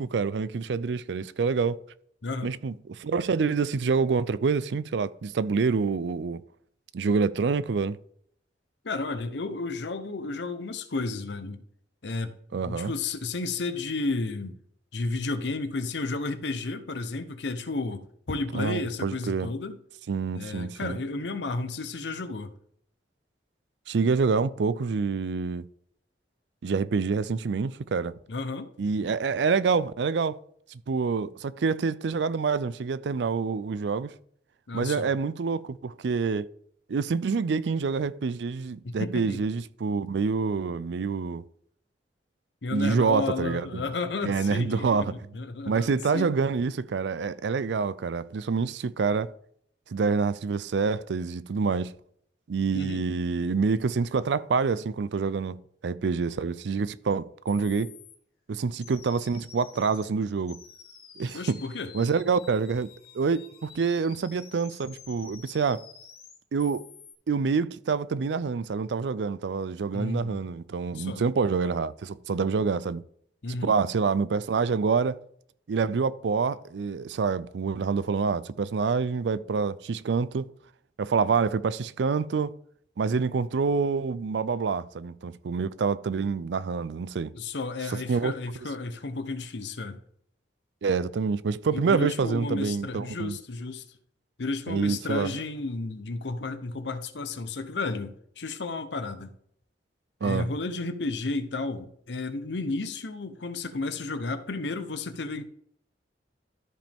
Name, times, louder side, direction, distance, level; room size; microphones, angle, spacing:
voice 1, 0.0-1.8 2.4-6.4 6.9-8.0 12.5-12.9 18.5-19.5 20.1-21.0 23.9-25.7 26.6-28.1 28.8-30.4 30.7-34.1 34.7-36.5 36.9-41.4 42.7-43.8 44.2-45.1 45.7-49.3 49.9-51.9 52.5-55.6 55.8-57.9 58.5-60.6 61.2-61.6 61.9-62.9 63.1-65.8 66.5-66.9 67.3-73.0 73.6-75.2 75.7-80.5 81.0-82.6 83.0-87.3 88.1-88.3 90.8-93.4 94.7-95.3 100.2-100.5, right 5 dB, 75° right, 0.4 m, -27 dB
voice 2, 2.2-2.5 8.8-11.6 12.0-14.6 14.9-19.8 20.3-22.5 28.3-28.7 34.7-35.1 38.8-39.4 42.6-46.3 52.7-53.0 61.3-61.9 69.9-70.4 70.9-71.2 73.4-73.8 87.3-90.0 91.7-93.8 94.4-99.3 100.2-105.4, left 3 dB, 75° left, 0.8 m, -32 dB
sound 1, 57.1-57.2 57.5-58.1 58.8-60.1 60.5-67.1, left 7 dB, 60° left, 1.9 m, -50 dB
13.5 x 5.1 x 3.5 m
head